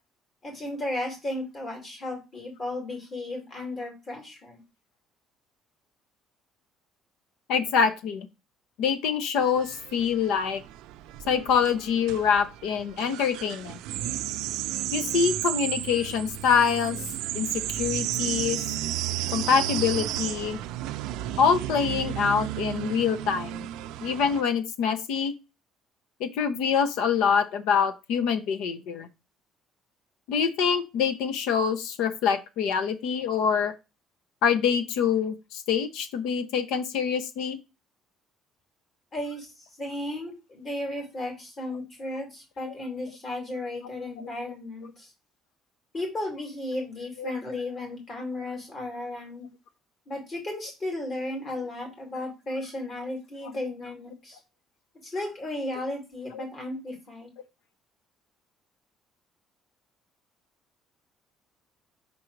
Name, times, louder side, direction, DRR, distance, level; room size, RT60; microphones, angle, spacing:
voice 1, 0.4-4.6 39.1-45.1 45.9-49.5 50.1-54.4 55.0-57.3, left 1 dB, 30° left, 0 dB, 2.5 m, -34 dB
voice 2, 7.5-8.3 8.8-10.6 11.3-13.8 14.9-17.0 17.3-18.7 19.3-20.6 21.4-23.7 24.0-25.3 26.2-29.1 30.3-33.7 34.4-37.6 42.6-42.7 47.2-47.3 56.3-56.4, left 6 dB, 80° left, 9 dB, 0.8 m, -25 dB
sound 1, 9.4-24.4, right 13 dB, 90° right, 0.4 m, -33 dB
5.3 x 3.8 x 4.6 m, 0.27 s
cardioid pair, 175°, 0 cm